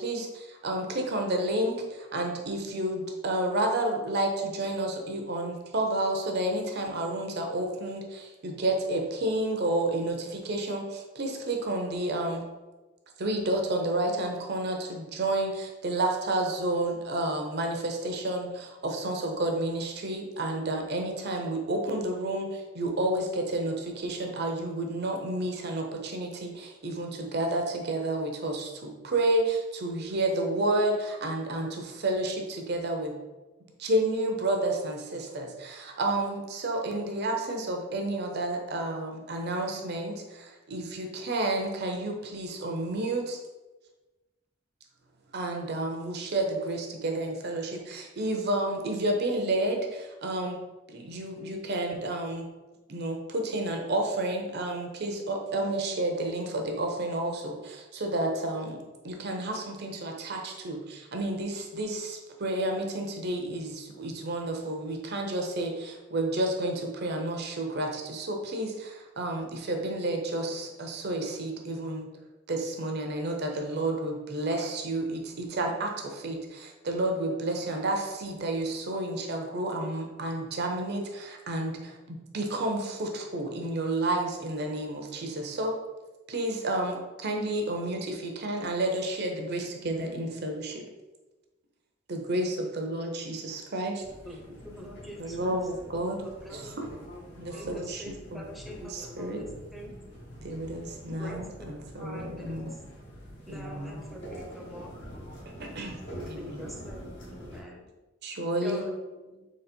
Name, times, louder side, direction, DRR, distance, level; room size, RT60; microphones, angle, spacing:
voice 1, 0.0-12.4 13.2-33.2 33.8-43.4 45.3-50.6 50.9-52.5 52.9-58.8 59.0-72.1 72.5-85.7 86.3-90.8 92.1-94.0 95.2-96.2 96.5-96.7 97.4-98.0 98.3-98.4 98.8-99.4 100.4-102.7 103.5-104.1 105.6-106.0 106.3-106.7 108.2-108.8, right 1 dB, 55° right, 2 dB, 0.7 m, -30 dB
sound 1, 94.0-107.6, equal, 60° left, 1.3 m, -46 dB
voice 2, 94.6-95.6 95.9-96.8 97.5-99.5 99.7-99.9 101.2-102.7 103.5-105.0 106.1-107.8 108.6-109.1, equal, ahead, -1 dB, 0.7 m, -44 dB
voice 3, 96.8-97.8 98.4-99.2 99.4-99.7 100.2-100.5 101.2-102.5 103.6-104.1 104.5-105.4 106.0-107.0 108.9-109.5, left 1 dB, 30° left, 0 dB, 0.7 m, -50 dB
4.0 x 3.0 x 4.3 m, 1.2 s
head